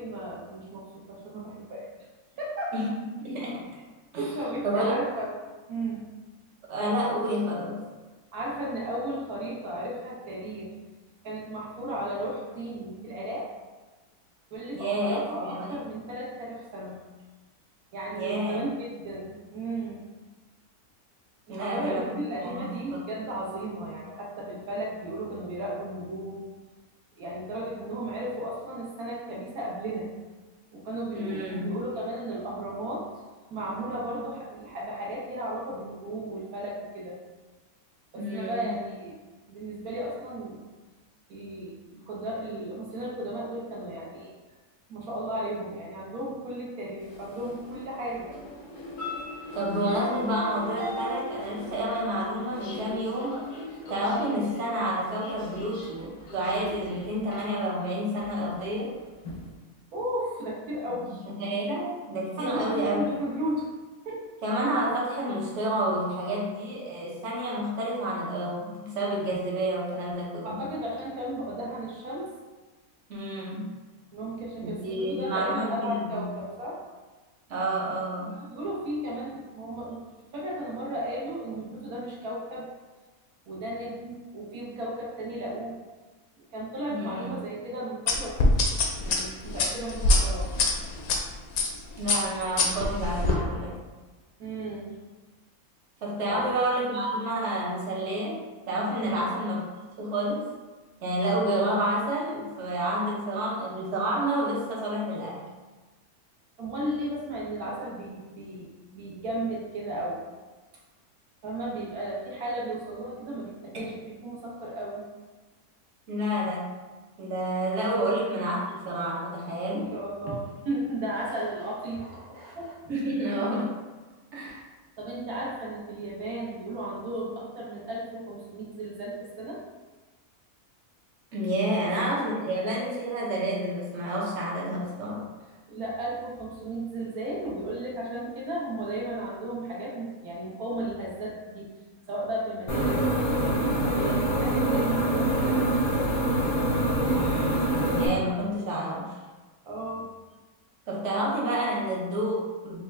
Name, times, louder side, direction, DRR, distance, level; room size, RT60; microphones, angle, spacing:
voice 1, 0.0-1.9 2.4-2.8 4.2-5.3 5.7-6.0 8.3-10.7 11.2-13.5 14.5-17.0 17.9-20.0 21.5-26.5 27.2-30.1 30.7-33.1 33.5-37.2 38.1-39.2 39.5-40.6 41.3-44.3 44.9-48.3 59.9-61.2 62.4-63.7 64.0-64.3 70.4-72.3 74.1-76.8 78.3-80.0 80.3-82.7 83.5-85.8 86.4-90.6 94.4-94.9 96.2-96.6 99.0-99.2 106.6-110.2 111.4-115.0 117.8-118.0 119.7-122.8 125.0-129.6 131.7-131.9 132.4-132.5 135.7-141.7 142.1-146.2 149.6-150.1, right 1 dB, 75° right, -4 dB, 1.4 m, -34 dB
voice 2, 3.2-3.6 4.1-4.3 4.6-4.9 6.7-7.8 14.7-15.7 18.1-18.6 21.5-22.1 22.4-23.0 31.1-31.7 38.2-38.7 49.5-53.4 53.9-58.9 60.9-63.0 64.4-70.6 73.1-73.7 74.6-76.3 77.5-78.3 86.9-87.3 92.0-93.7 96.0-99.6 100.0-100.5 101.0-105.4 116.1-116.7 117.2-119.9 122.9-123.7 124.3-124.7 131.3-135.2 147.1-149.2 150.9-152.8, right 1 dB, 55° right, -4 dB, 1.1 m, -29 dB
sound 1, 47.0-59.5, left 1 dB, 90° left, 1.4 m, -40 dB
sound 2, 88.1-91.2 91.6-91.8 92.1-93.3, left 2 dB, 75° left, 1.0 m, -24 dB
sound 3, 142.7-148.1, right 1 dB, 55° left, 0.5 m, -25 dB
4.3 x 2.3 x 3.1 m, 1.2 s
omnidirectional pair, 1.6 m